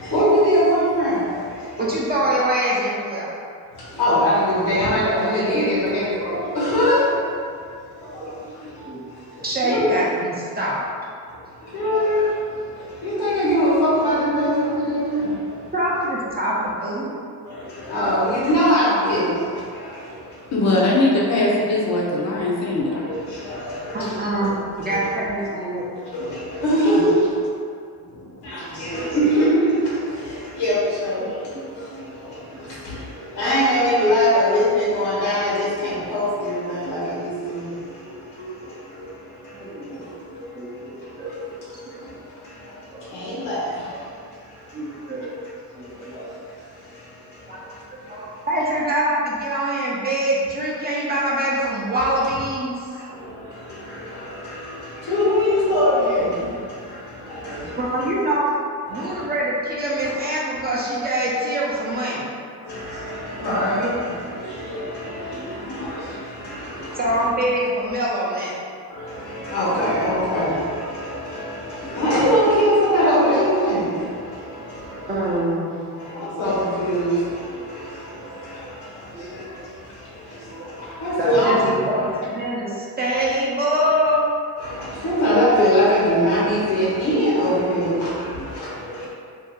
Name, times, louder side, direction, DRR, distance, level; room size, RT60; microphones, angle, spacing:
voice 1, 0.0-1.2 1.7-1.8 4.0-7.1 8.2-8.3 9.6-10.0 11.7-12.3 13.0-15.4 17.5-19.4 20.7-20.8 22.8-24.1 24.4-24.5 24.8-25.1 26.1-27.2 28.4-29.9 30.2-31.3 32.6-32.9 33.3-37.6 43.1-43.7 51.9-52.0 53.8-56.5 57.3-57.8 58.9-59.2 60.0-60.1 62.6-67.3 68.9-74.1 74.4-75.3 76.0-77.9 78.3-78.6 80.8-82.0 84.6-89.1, equal, 80° left, -7 dB, 1.3 m, -22 dB
voice 2, 1.8-3.3 8.2-8.3 8.6-9.0 9.4-10.9 15.7-17.1 20.6-20.7 23.9-25.9 29.0-29.2 31.4-31.6 38.6-38.7 39.5-40.1 40.5-41.6 41.9-42.0 42.9-43.4 44.7-45.3 45.8-46.3 47.5-47.7 48.1-52.9 57.2-58.5 58.9-62.3 65.3-65.5 66.5-66.6 66.9-68.6 71.8-71.9 74.9-76.2 78.2-78.3 79.1-79.7 80.5-80.7 81.2-84.3 88.9-89.1, right 1 dB, 25° right, -6 dB, 0.5 m, -25 dB
voice 3, 20.5-22.9, left 2 dB, 40° left, -4 dB, 0.7 m, -20 dB
2.7 x 2.5 x 3.8 m, 2.3 s
cardioid pair, 120°, 40 cm